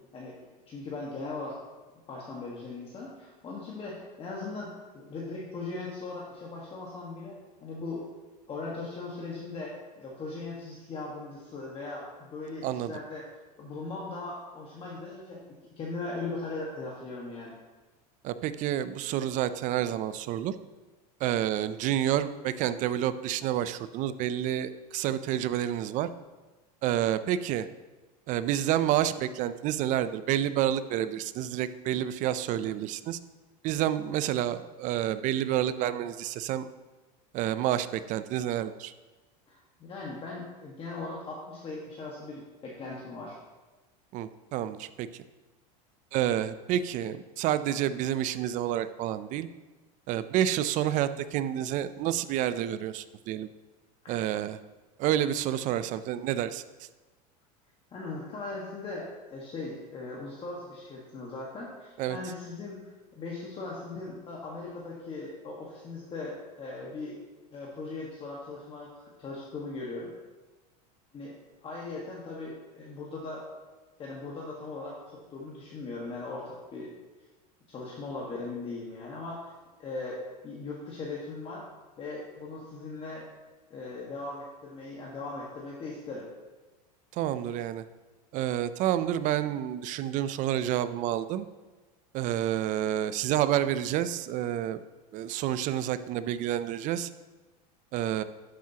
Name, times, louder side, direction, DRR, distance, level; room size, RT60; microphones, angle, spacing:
voice 1, 0.7-1.6 2.1-8.1 8.5-13.3 13.6-15.4 15.8-17.5 39.5-43.4 54.0-54.1 57.9-62.8 63.1-67.2 67.5-68.9 69.2-70.1 71.1-71.3 71.6-73.4 74.0-76.9 77.7-79.5 79.8-81.7 82.0-83.2 83.7-86.3, left 3 dB, 25° left, -3 dB, 1.4 m, -39 dB
voice 2, 12.6-13.0 18.2-20.5 21.2-26.1 26.8-27.7 28.3-33.2 33.6-36.7 37.3-38.9 44.1-45.1 46.1-49.5 50.1-53.5 54.1-54.6 55.0-56.6 62.0-62.2 87.1-87.8 88.3-91.5 92.1-94.8 95.1-97.1 97.9-98.2, right 11 dB, 40° right, 14 dB, 0.4 m, -29 dB
11.5 x 7.5 x 2.8 m, 1.2 s
supercardioid pair, 135°, 20 cm